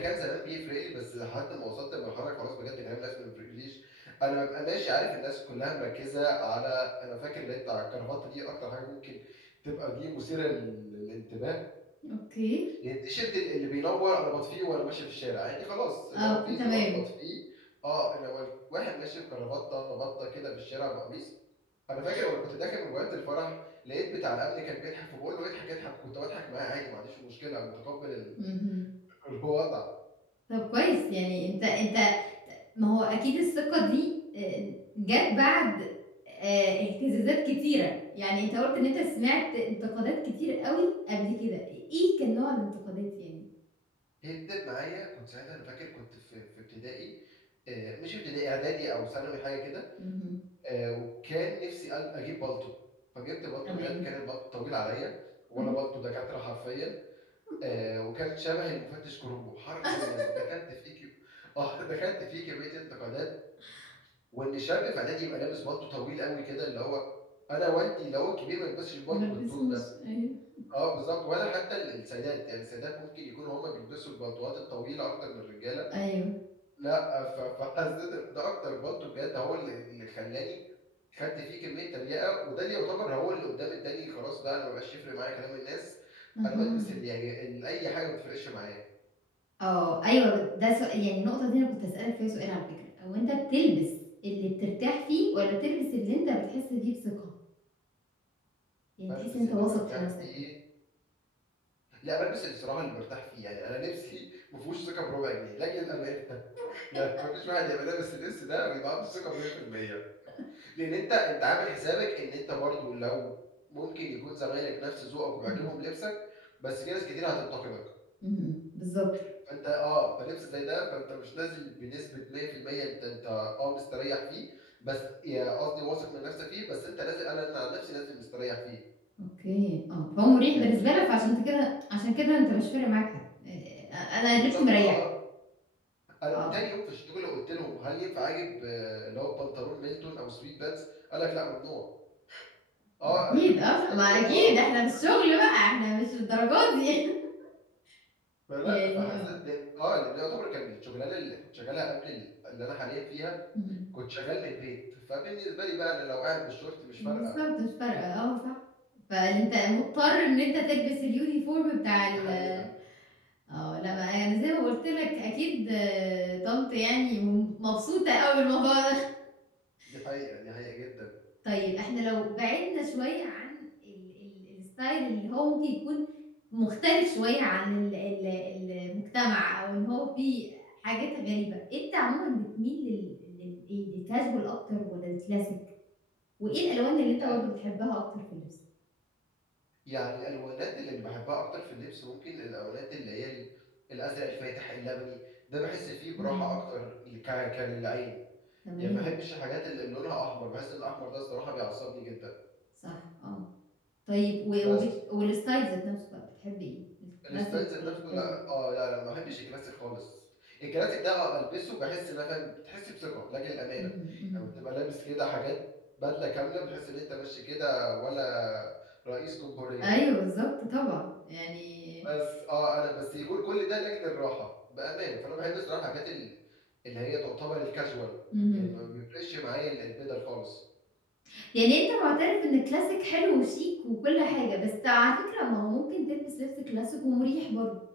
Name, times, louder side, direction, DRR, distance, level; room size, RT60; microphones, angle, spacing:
voice 1, 0.0-11.6 12.8-21.3 21.9-23.5 23.8-28.4 29.2-29.8 44.2-45.9 46.3-46.4 46.7-47.4 47.7-49.8 50.6-52.7 53.1-55.1 55.5-56.9 57.6-60.6 61.2-63.2 64.3-67.0 67.5-69.8 70.7-75.8 76.8-80.6 81.1-88.8 99.1-100.5 102.0-106.4 106.7-110.0 110.5-113.3 113.7-117.8 119.5-128.8 130.5-131.0 134.4-135.1 136.2-141.8 142.3-142.4 143.0-144.5 148.5-153.3 153.9-157.4 162.1-162.6 169.9-171.1 187.2-187.4 189.9-193.4 193.9-195.2 195.5-198.2 198.8-202.3 204.6-204.8 207.2-210.1 210.4-215.5 216.0-219.9 222.0-226.3 226.8-228.1 228.5-230.6, equal, 30° left, -9 dB, 0.9 m, -35 dB
voice 2, 12.0-12.6 16.1-17.0 22.1-22.2 28.4-28.9 30.5-32.3 32.7-35.9 36.3-43.4 50.0-50.4 53.7-54.0 55.6-55.7 57.5-57.6 59.8-60.3 63.7-63.9 69.1-69.3 69.6-70.4 75.9-76.3 86.3-87.0 89.6-93.8 94.2-97.3 99.0-100.1 106.6-106.7 109.4-109.5 115.5-115.7 118.2-119.1 129.4-134.9 136.3-136.5 143.3-147.1 148.6-149.4 153.5-153.9 157.0-158.5 159.1-162.7 163.5-169.0 169.8-170.0 171.4-176.0 176.5-180.4 180.8-185.4 186.4-188.0 188.3-188.5 196.2-196.6 198.6-199.1 202.8-203.4 204.1-208.4 213.8-214.5 219.8-222.0 228.3-228.8 231.3-237.8, equal, 65° left, -7 dB, 1.1 m, -29 dB
2.4 x 2.4 x 2.5 m, 0.83 s
head